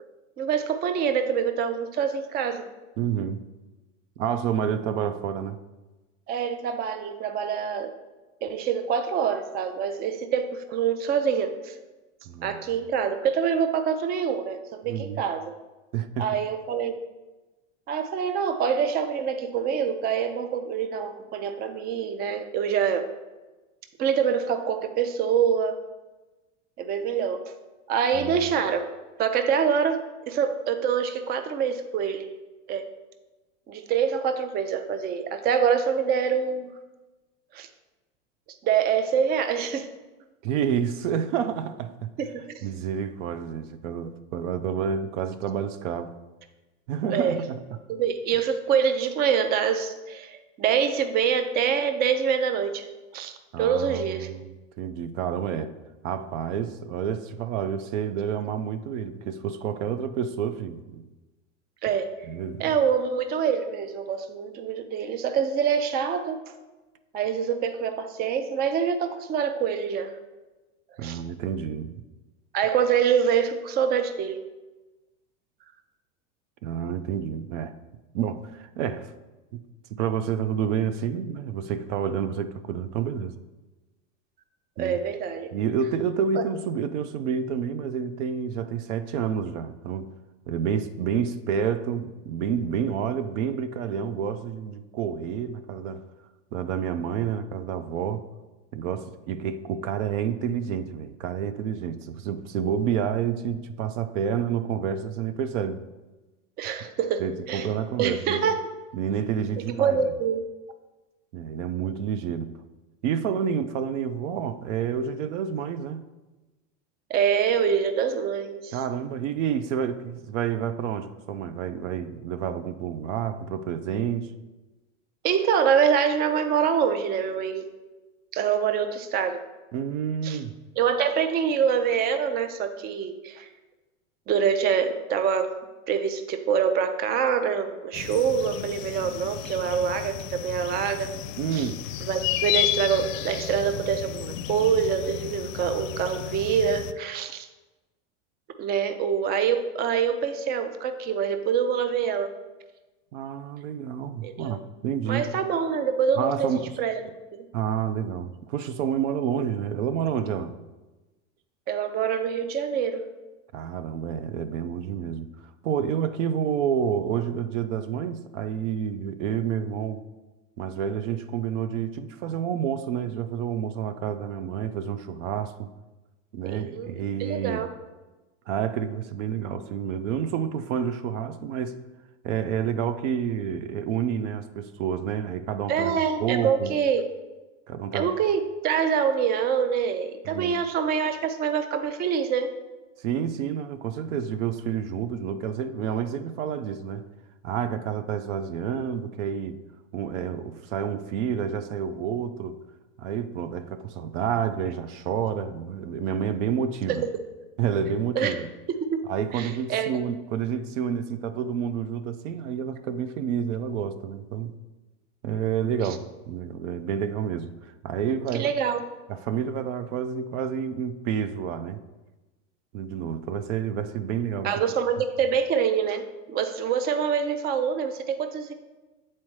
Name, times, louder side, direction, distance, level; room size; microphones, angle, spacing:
voice 1, 0.4-2.7 6.3-7.9 8.4-11.7 12.4-15.4 16.2-17.0 17.9-23.1 24.0-25.8 26.8-27.4 27.9-28.9 29.2-30.0 30.3-32.3 32.7-32.9 33.7-36.7 37.5-37.7 38.6-39.9 42.2-42.4 47.1-47.3 47.9-52.8 53.1-53.3 53.6-54.3 61.8-62.1 62.6-66.4 67.1-70.1 71.0-71.2 72.5-74.4 84.8-85.5 106.6-107.7 108.0-108.6 109.7-110.4 117.1-118.8 125.2-127.7 128.3-129.4 130.2-130.4 130.8-133.5 134.3-135.5 135.9-141.1 141.5-141.6 142.1-147.5 148.6-152.3 154.2-154.6 155.1-156.5 156.8-157.0 157.3-157.5 161.7-163.0 176.4-176.9 177.2-177.7 185.7-187.0 187.9-192.5 206.9-207.0 208.2-208.3 208.8-209.0 209.3-209.9 218.3-218.8 224.4-228.5, right 7 dB, 25° right, 0.4 m, -25 dB
voice 2, 3.0-3.4 4.2-5.6 12.3-12.6 14.8-15.2 15.9-16.3 28.1-28.6 40.4-42.1 42.6-46.1 46.9-47.6 53.5-55.7 56.0-61.1 62.3-62.6 71.0-72.0 76.6-77.7 78.1-79.1 79.5-79.6 80.0-83.4 84.8-85.0 85.5-90.1 90.5-96.0 96.5-98.2 98.7-105.8 107.2-108.5 108.9-110.1 111.3-112.5 113.0-116.0 118.7-124.3 129.7-130.5 141.4-141.8 153.1-155.3 156.2-156.7 157.5-160.5 163.5-170.0 170.6-175.7 176.3-177.6 178.5-181.8 182.2-185.9 186.2-186.7 187.7-188.1 190.2-190.5 193.0-197.1 197.4-199.6 199.9-202.6 203.0-207.0 207.6-208.5 209.1-214.5 215.2-218.5 219.1-221.8 222.7-224.6, right 8 dB, 70° right, 0.6 m, -29 dB
sound 1, 137.9-146.9, left 13 dB, 75° left, 0.5 m, -32 dB
7.3 x 4.4 x 3.1 m
hypercardioid pair, 110°, 38 cm